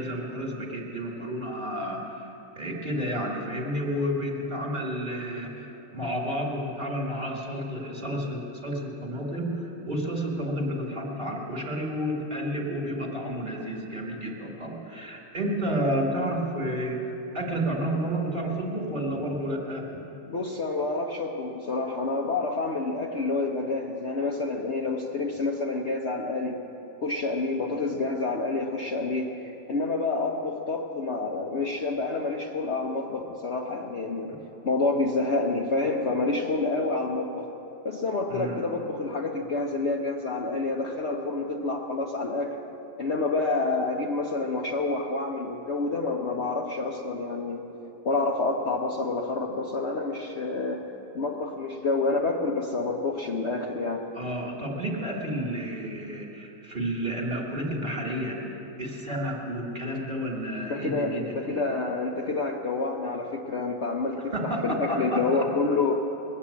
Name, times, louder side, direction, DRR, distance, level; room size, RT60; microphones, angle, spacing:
voice 1, 0.0-2.3 2.6-17.0 17.3-19.9 34.3-34.4 38.3-38.6 54.1-58.4 58.8-61.6 64.3-65.4, equal, 30° right, -1 dB, 2.0 m, -31 dB
voice 2, 20.3-26.6 27.0-34.3 34.6-37.5 37.8-42.5 43.0-47.6 48.0-50.8 51.1-54.0 60.7-64.3 64.6-66.0, left 3 dB, 45° left, -1 dB, 1.0 m, -28 dB
20.5 x 7.4 x 8.4 m, 3.0 s
omnidirectional pair, 1.9 m